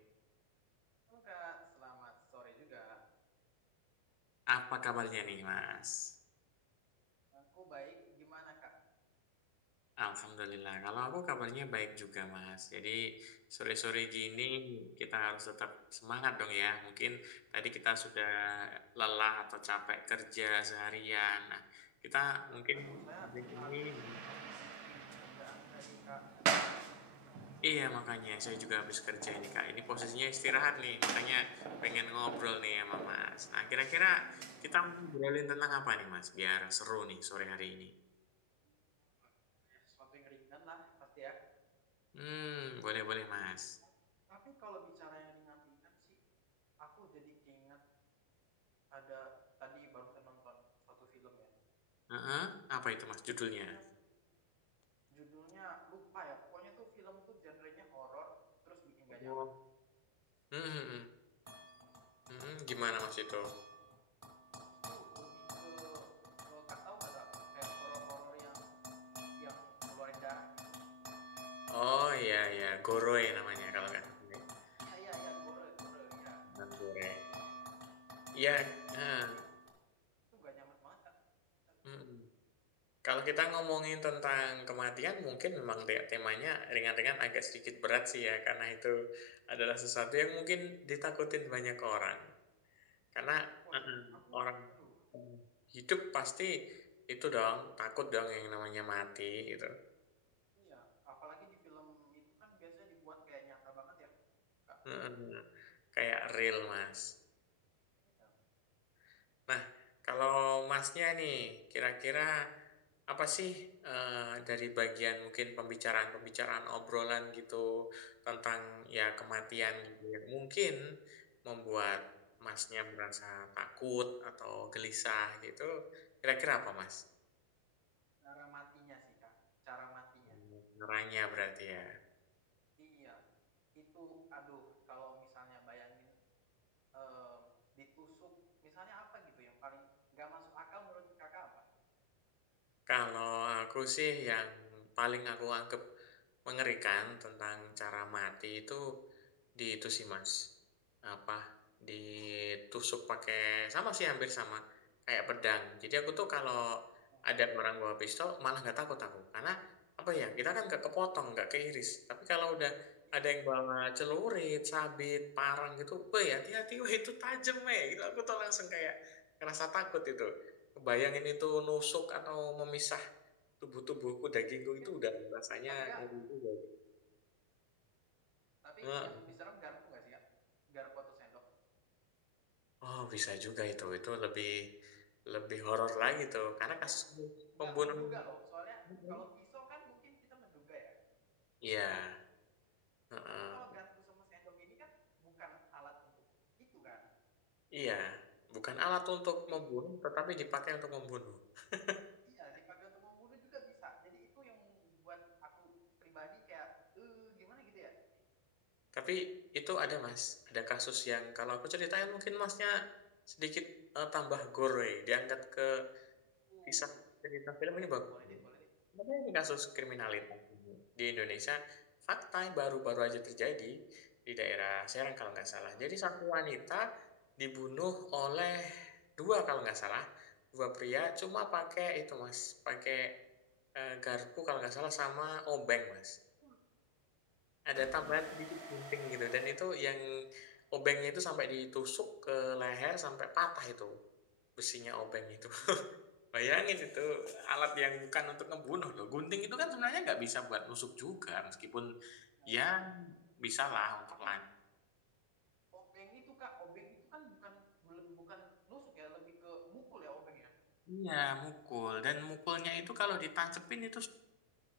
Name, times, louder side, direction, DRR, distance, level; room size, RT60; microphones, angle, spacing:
voice 1, 1.1-3.0 7.3-8.8 14.3-14.4 22.5-27.0 34.5-34.8 38.6-38.8 39.2-39.3 39.6-41.4 43.8-43.9 44.3-46.2 46.8-47.8 48.9-50.6 50.9-51.5 53.7-53.8 55.1-58.3 58.7-59.5 64.9-66.1 66.5-67.3 67.5-68.7 69.4-70.8 73.6-73.9 74.8-76.4 79.0-79.4 80.3-81.1 81.7-82.0 93.7-93.9 94.3-95.0 100.6-104.1 104.7-104.8 108.2-108.3 119.6-119.8 122.5-122.6 128.2-129.3 129.6-130.4 132.8-133.2 133.8-136.1 136.9-137.5 137.8-138.4 138.6-139.9 140.1-141.6 157.1-157.2 163.2-163.3 174.8-174.9 175.7-176.1 178.6-180.2 180.7-181.4 186.7-187.0 187.5-191.0 193.3-194.9 195.2-196.1 196.7-197.1 199.5-199.6 202.4-207.9 216.5-217.0 217.7-218.7 219.9-220.2 225.7-225.8 236.4-236.6 237.6-238.5 245.6-245.7 252.4-252.8 254.1-254.3 255.7-260.5, right 5 dB, 85° right, 2 dB, 3.7 m, -55 dB
voice 2, 4.5-6.2 10.0-22.9 23.3-24.0 27.6-37.9 42.1-43.8 52.1-53.8 59.2-59.5 60.5-61.1 62.3-63.5 71.7-74.4 76.6-77.2 78.3-79.4 81.9-82.3 83.0-92.3 93.2-94.0 94.3-94.6 95.1-95.4 95.7-99.8 104.9-107.1 109.1-109.2 109.5-112.7 113.1-122.1 122.4-127.0 130.4-132.0 142.9-146.2 146.5-149.0 149.6-150.5 151.0-151.5 151.8-154.8 155.1-156.8 157.2-159.7 160.0-170.3 170.8-173.1 173.6-176.7 178.8-179.1 182.8-187.3 187.6-188.1 189.0-189.2 191.6-192.2 193.1-193.6 197.7-202.0 209.0-212.9 213.3-213.7 214.0-216.1 216.7-216.9 217.2-218.4 218.9-220.2 220.5-221.8 222.1-227.1 227.4-233.1 233.8-236.2 237.7-244.0 244.6-245.9 246.3-254.4 260.9-264.1, left 11 dB, 85° left, 11 dB, 2.7 m, -38 dB
sound 1, 22.8-35.2, right 6 dB, 70° right, 2.4 m, -44 dB
sound 2, 61.5-63.9 64.2-79.7, equal, 15° right, 1.4 m, -51 dB
sound 3, 237.7-240.5, right 1 dB, 50° right, 1.4 m, -52 dB
12.5 x 12.5 x 3.1 m, 1.1 s
omnidirectional pair, 4.5 m